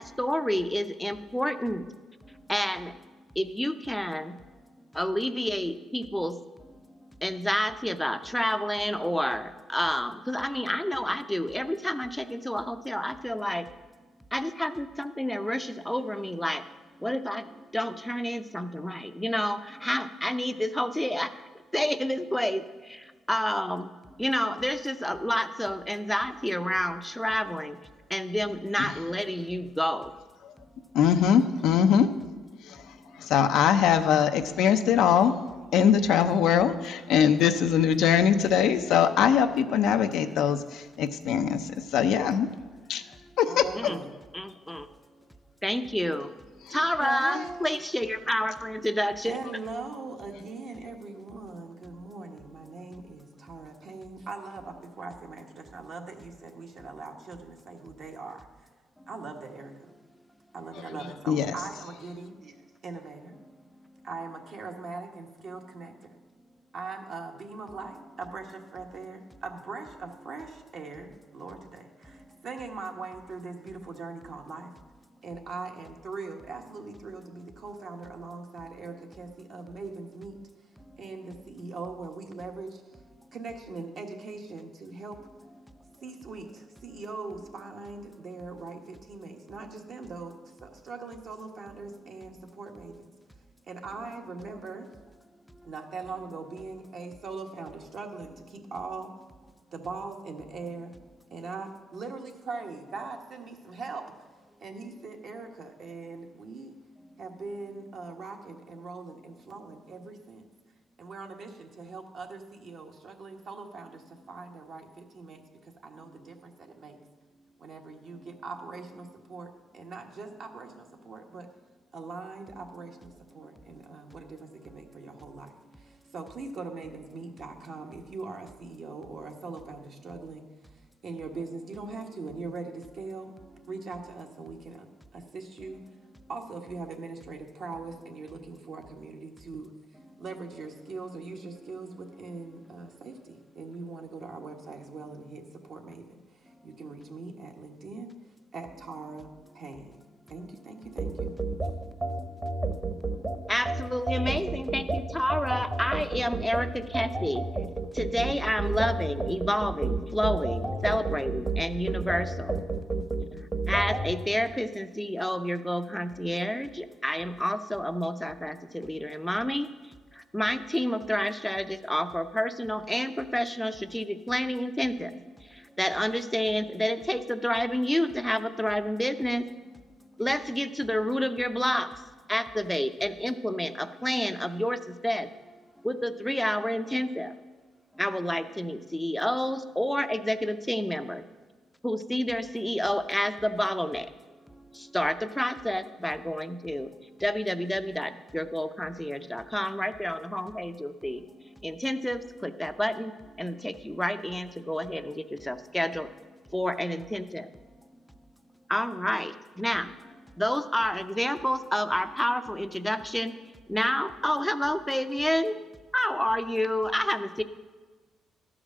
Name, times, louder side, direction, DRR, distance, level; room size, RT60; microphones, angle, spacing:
voice 1, 0.0-1.9 2.5-2.9 3.4-4.3 4.9-6.3 7.2-13.6 14.3-16.6 17.0-17.4 17.7-21.3 21.7-22.6 22.9-23.0 23.3-23.9 24.2-27.8 28.1-30.1 43.7-44.0 44.3-44.9 45.6-46.3 46.7-49.4 60.9-61.0 153.5-157.4 157.9-162.5 163.7-169.7 170.3-175.1 175.8-179.5 180.2-181.9 182.3-185.3 185.8-187.3 188.0-191.2 191.8-194.1 194.7-196.9 197.2-201.2 201.6-203.1 203.4-206.1 206.5-207.5 208.7-209.9 210.4-213.3 213.7-215.6 215.9-217.4, left 1 dB, 5° left, 10 dB, 0.5 m, -29 dB
voice 2, 30.9-32.1 32.7-32.8 33.2-35.3 35.7-42.5 42.9-43.0 43.4-43.6 46.7-46.8 47.3-47.4 61.3-61.5, left 8 dB, 85° left, 8 dB, 0.6 m, -22 dB
voice 3, 43.5-44.1 47.0-47.8 49.2-58.7 59.1-59.9 60.5-63.3 64.0-66.2 66.7-74.7 75.2-80.4 81.0-82.8 83.3-85.2 86.0-90.3 90.6-93.1 93.7-94.9 95.6-99.1 99.7-100.9 101.3-104.0 104.6-106.8 107.2-110.4 111.0-117.0 117.6-121.5 121.9-133.3 133.7-134.9 135.1-135.8 136.3-139.7 140.2-148.1 148.5-149.3 149.5-150.0 150.3-151.3, right 4 dB, 60° right, 3 dB, 1.4 m, -41 dB
sound 1, 151.0-164.1, right 3 dB, 20° right, 0.9 m, -31 dB
12.0 x 5.0 x 7.3 m, 1.3 s
cardioid pair, 90°, 0 cm